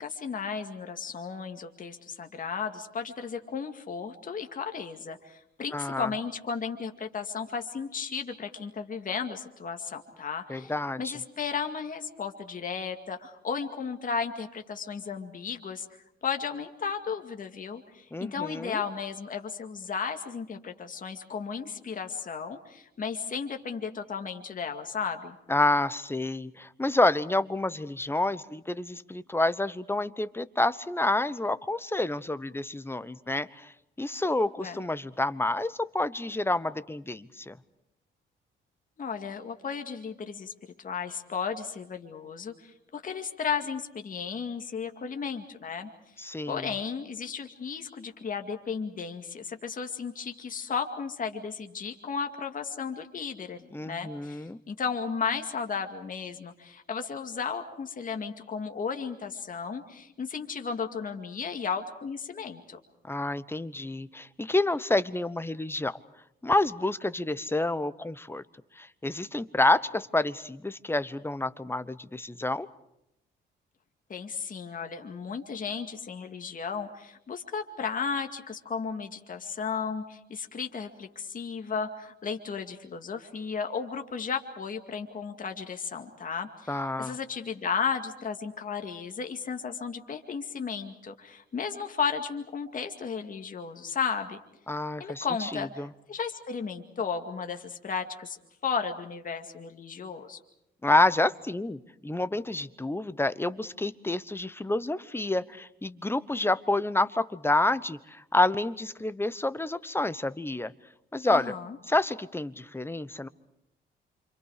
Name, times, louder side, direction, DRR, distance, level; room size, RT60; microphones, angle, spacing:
voice 1, 0.0-10.7 11.0-15.9 16.2-25.4 34.6-34.8 39.0-40.5 40.8-45.9 46.5-62.8 74.1-94.4 95.0-100.4 111.2-111.8, left 6 dB, 45° left, 5 dB, 2.2 m, -34 dB
voice 2, 5.7-6.1 10.5-11.2 18.1-18.8 25.5-33.7 34.0-37.6 46.2-46.7 53.7-54.6 63.0-66.0 66.4-68.4 68.8-72.7 86.7-87.2 94.7-95.9 100.8-110.7 111.1-111.5 111.9-113.3, left 2 dB, 10° left, 15 dB, 1.0 m, -28 dB
28.5 x 26.5 x 4.9 m, 0.83 s
cardioid pair, 90°, 20 cm